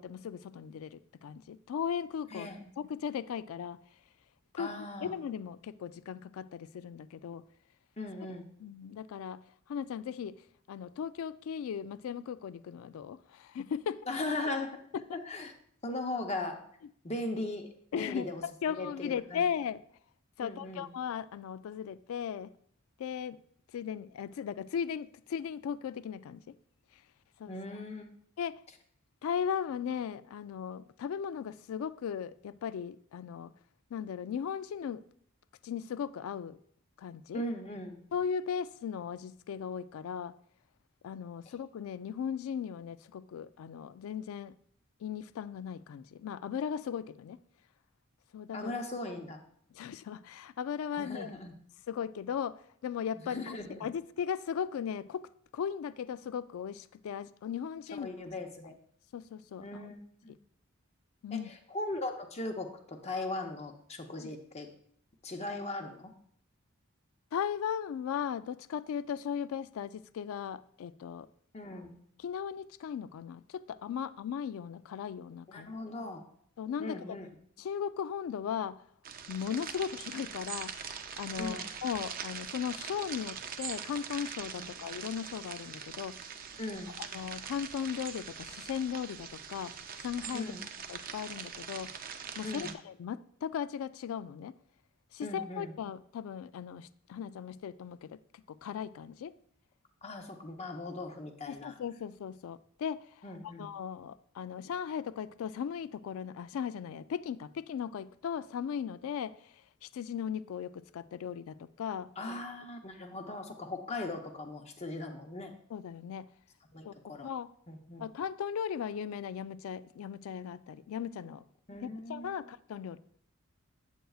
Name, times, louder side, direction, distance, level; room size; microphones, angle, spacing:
voice 1, 0.0-2.5 2.8-3.8 4.5-7.4 8.6-9.4 9.7-10.4 10.7-14.0 14.9-15.0 17.9-19.8 20.4-22.5 23.0-23.4 23.7-26.6 27.4-27.6 28.4-28.6 29.2-33.5 33.9-35.0 35.6-36.6 37.0-37.4 38.1-40.4 41.0-44.5 45.0-47.4 48.3-48.7 49.7-51.3 51.9-52.6 52.8-58.1 59.1-59.7 61.2-61.5 64.2-64.3 67.3-71.3 72.2-75.7 76.6-77.2 77.6-78.8 79.3-80.8 81.2-86.2 86.9-90.5 90.9-91.9 92.4-94.6 95.1-99.3 101.5-103.0 103.4-109.3 109.8-112.1 115.7-116.3 116.8-116.9 117.2-117.5 118.0-121.4 122.1-123.0, left 7 dB, 80° left, 0.3 m, -37 dB
voice 2, 2.3-2.7 4.6-5.2 8.0-8.5 14.1-14.8 15.1-15.5 15.8-16.6 17.0-18.4 18.8-19.5 20.4-20.9 27.5-28.1 37.3-38.0 48.5-49.4 51.0-51.5 53.2-53.9 58.0-58.7 59.6-60.0 60.2-60.3 61.3-64.7 65.2-66.1 71.5-72.0 75.5-76.2 76.8-77.3 81.4-81.7 84.6-84.7 86.6-87.0 90.3-90.7 92.4-92.8 95.2-95.7 100.0-101.7 103.2-103.7 112.2-115.5 116.7-117.3 117.7-118.1 121.7-122.5, left 2 dB, 30° left, 0.7 m, -39 dB
sound 1, 79.0-92.7, right 7 dB, 45° right, 0.5 m, -43 dB
7.9 x 7.7 x 2.3 m
head